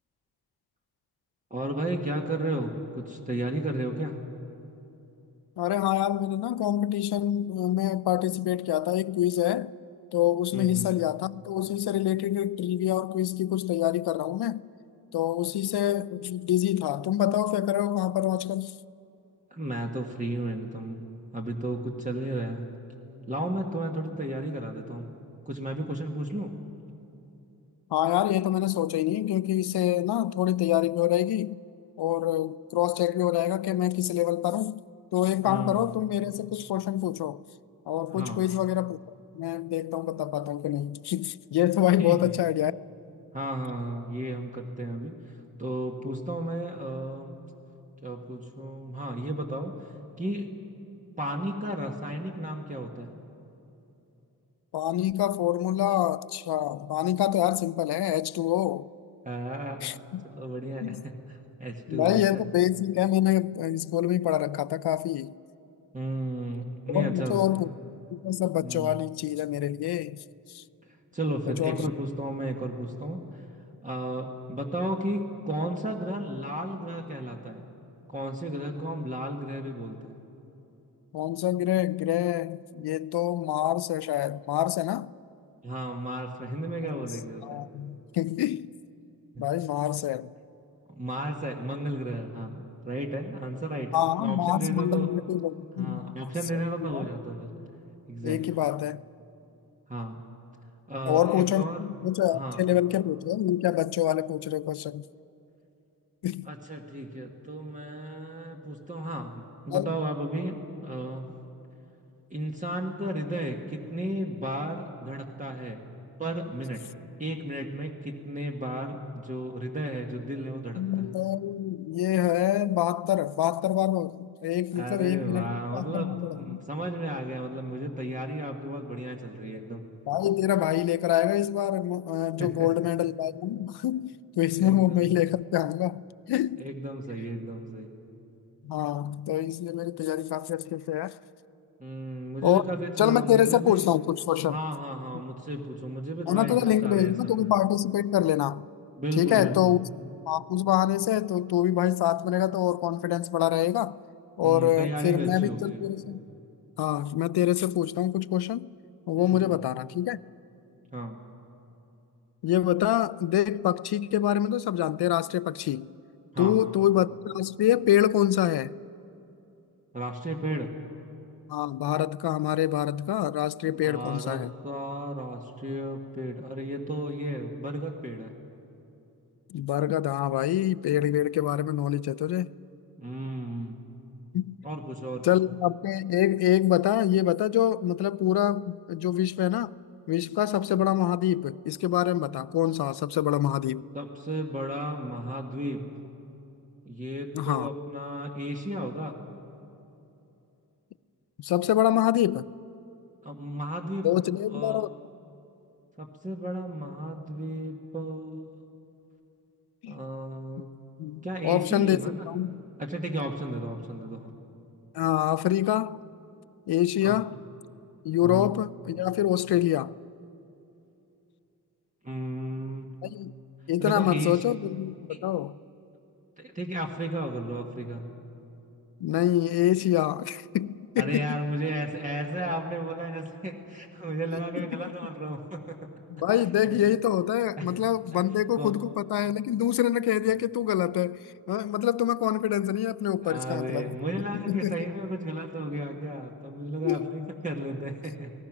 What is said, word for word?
और भाई क्या कर रहे हो? कुछ तैयारी कर रहे हो क्या? अरे हाँ यार, मैंने ना कंपटीशन में पार्टिसिपेट किया था। एक क्विज है तो उसमें हम्म हिस्सा हम्म। लिया था, तो उसी से रिलेटेड ट्रिविया और क्विज की कुछ तैयारी कर रहा हूँ मैं। तो उसी से बिजी था। तुम बताओ क्या कर रहे हो, कहाँ पर हो आजकल? मैं तो फ्री हूँ एकदम। अभी तो कुछ चल नहीं रहा है। लाओ मैं तुम्हें थोड़ी तैयारी करा देता हूँ। कुछ मैं भी क्वेश्चन पूछ लूँ। हाँ यार, ये तो मैंने सोचा ही नहीं, क्योंकि इससे ना थोड़ी तैयारी भी हो जाएगी और क्रॉस चेक भी हो जाएगा कि मैं किस लेवल पर हूँ। तो एक काम करो, तुम हम्म। मेरे से कुछ क्वेश्चन पूछो और कुछ क्विज हाँ वगैरह पूछो। मैं देखता हूँ बता पाता हूँ कि नहीं। ये तो भाई बहुत ठीक है। अच्छा आइडिया है। हाँ हाँ हाँ, ये हम करते हैं अभी। तो पूछता हूँ मैं अ, क्या पूछूं? हाँ, ये बताओ कि पानी का रासायनिक नाम क्या होता है? पानी का फॉर्मूला? अच्छा, पानी का तो यार सिंपल है, एच टू ओ। हाँ, चलो बढ़िया है। एच टू भाई ओ। ये तो बेसिक है, मैंने स्कूल में ही पढ़ा रखा था काफी। हम्म, नहीं और अच्छा। पूछो और पूछो, ये तो सब बच्चों वाली हम्म, चीज है मेरे लिए। चलो फिर कुछ और एक और पूछो। पूछता हूँ, मैं एक और पूछता हूँ। आ, बताओ कि कौन सा ग्रह लाल ग्रह कहलाता है? कौन से ग्रह को हम लाल ग्रह भी बोलते हैं? कौन सा ग्रह ग्रह ये तो मार्स है, शायद मार्स है ना। हाँ, मार्स। हिंदी में क्या मार्स, बोलेंगे उसे? हाँ। भाई मार्स है। मार्स है, मंगल ग्रह। हाँ, राइट है, आंसर राइट है। हाँ, ऑप्शन मार्स देते मंगल तो। ग्रह को बोलते हाँ, हैं। ऑप्शन दे देता सही तो हो है, जाता फिर। एक ही एग्जैक्टली। बात है। हाँ। अ, और एक पूछो, और। कुछ अच्छे हाँ, लेवल के पूछो, ये क्या बच्चों वाले पूछ रहे हो क्वेश्चन। अच्छा ठीक है, तो मैं पूछता हूँ। हाँ, बताओ आप अभी। अ, इंसान का हृदय कितने बार धड़कता है पर मिनट? एक मिनट में कितने बार जो हृदय है, जो दिल है, वो धड़कता है? तो ये है बहत्तर बहत्तर बार हो। एक मतलब अरे एक मिनट में वाह, बहत्तर मतलब बार हम्म, होती समझ में आ गया। मतलब मुझे तैयारी आपके बहुत बढ़िया चल रही है एकदम। भाई तेरा भाई लेकर आएगा इस बार, अ, जो गोल्ड मेडल लाएगा ना। तो इसमें वो मैं ही एकदम लेकर के आऊंगा। एकदम सही, एकदम सही। हाँ, तो इसलिए मेरी तैयारी काफी अच्छे से है। हम्म, मुझे भी और काफी अच्छी चल, मैं लगी। तेरे मुझे से भी। पूछता हूँ कुछ क्वेश्चन। हाँ हाँ हाँ, मुझसे पूछो। मुझे भी मैं ना थोड़ा तुझे लिंक इंटरेस्ट आ रहा भेज है दूंगा, तू इसमें। भी पार्टिसिपेट कर लेना। ठीक बिल्कुल है तो बिल्कुल। उस, हाँ, उस बहाने से तो तू भी भाई साथ में रहेगा तो और कॉन्फिडेंस बढ़ा रहेगा। और हम्म, तैयारी फिर भी मैं अच्छी भी तो होगी। तेरे से, हाँ मैं तेरे से पूछता हूँ कुछ क्वेश्चन, वो मुझे हम्म। बताना, ठीक है? हाँ ये बता, देख पक्षी के बारे में तो सब जानते हैं, राष्ट्रीय पक्षी। तू हाँ हाँ। तू बता, राष्ट्रीय पेड़ कौन सा है? राष्ट्रीय पेड़। हाँ, भारत का, हमारे भारत का राष्ट्रीय पेड़ कौन सा भारत है? का राष्ट्रीय पेड़, अरे ये तो ये बरगद पेड़ है। बरगद? हाँ भाई, पेड़ पेड़ के बारे में नॉलेज है तुझे। हम्म। और पूछो, और चल, पूछो। अपने एक एक बता, ये बता जो मतलब पूरा जो विश्व है ना, विश्व का सबसे बड़ा महाद्वीप, इसके बारे में बता, कौन सा सबसे बड़ा महाद्वीप? सबसे बड़ा महाद्वीप, ये तो हाँ, अपना एशिया होगा। सबसे बड़ा महाद्वीप। अब महाद्वीप। सोच ले एक बार और। अ, सबसे बड़ा महाद्वीप। अ, क्या एशिया ऑप्शन ही दे होगा ना? सकता हूँ। अच्छा ठीक है, ऑप्शन दे दो, ऑप्शन दे दो, हाँ। हाँ, अफ्रीका, एशिया, हाँ यूरोप, हाँ। या फिर ऑस्ट्रेलिया। हम्म, भाई इतना देखो मत सोचो, जल्दी एशिया। बताओ। ठीक है, अफ्रीका कर लो, अफ्रीका। नहीं, एशिया। अरे यार, मुझे ऐसे ऐसे आपने बोला जैसे मुझे लगा कि मैं गलत बोल रहा हूँ। भाई देख, यही तो होता है, मतलब बंदे को खुद को तो पता है लेकिन दूसरे ने कह दिया कि तू गलत है। हाँ, मतलब तुम्हें कॉन्फिडेंस नहीं है अपने ऊपर, इसका अरे, मतलब। मुझे लगा कि सही में कुछ गलत हो गया क्या, तब मुझे लगा अफ्रीका कर लेते हैं।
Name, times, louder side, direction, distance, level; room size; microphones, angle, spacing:
voice 1, 1.5-4.2 10.5-10.9 19.5-22.7 23.3-26.5 35.4-35.9 38.1-38.4 42.0-42.3 43.3-47.3 48.0-50.5 51.2-53.1 59.2-62.5 65.9-67.4 68.6-68.9 71.1-73.4 73.8-77.7 78.1-80.1 85.6-87.6 89.3-89.4 91.0-95.1 95.8-97.5 98.1-98.4 99.9-100.2 100.9-101.8 102.3-102.6 106.4-111.3 112.3-115.8 116.2-116.8 117.2-121.1 124.7-129.8 132.4-132.7 134.6-135.1 136.6-137.9 141.8-143.9 144.5-147.5 149.0-149.7 154.4-155.8 159.2-159.6 160.9-161.2 166.3-166.6 169.9-170.7 173.6-178.3 183.0-183.9 184.6-185.2 193.9-195.8 196.8-199.1 203.2-204.1 204.5-204.8 206.0-208.5 209.9-210.7 211.2-212.3 212.8-214.3 217.0-217.1 218.2-218.6 222.0-222.9 223.8-224.4 225.1-225.2 226.4-228.0 231.0-235.8 236.7-236.8 237.6-237.7 238.1-238.8 243.2-248.3, right 1 dB, 20° right, 1.4 m, -34 dB
voice 2, 5.6-9.7 10.1-14.6 15.1-18.8 27.9-31.6 32.0-34.8 35.1-37.4 37.9-39.0 39.3-42.8 54.7-58.9 59.8-60.3 60.8-61.0 61.9-65.3 66.9-67.7 68.1-70.2 70.5-70.6 71.5-71.9 81.1-85.1 86.8-87.1 87.4-88.7 89.4-90.3 93.9-96.2 96.8-97.1 98.2-99.0 101.1-105.0 106.2-106.5 109.7-109.9 120.7-126.7 130.1-136.0 136.3-136.6 138.6-141.2 142.4-142.6 143.0-144.6 146.3-148.7 149.2-149.9 150.3-154.0 154.4-156.2 156.8-158.7 159.1-160.2 162.4-165.9 166.4-168.7 171.5-174.5 179.5-182.5 184.3-184.6 185.2-189.7 190.1-193.9 197.3-197.7 201.4-202.5 204.0-204.9 209.8-210.0 211.0-212.6 214.9-216.0 216.7-217.4 218.0-219.9 223.0-223.3 223.7-225.6 229.0-231.4 234.7-234.8 236.1-244.0 244.3-244.8 246.8-247.1, left 13 dB, 90° left, 0.5 m, -26 dB
28.5 x 19.0 x 6.0 m
wide cardioid pair, 150°, 38 cm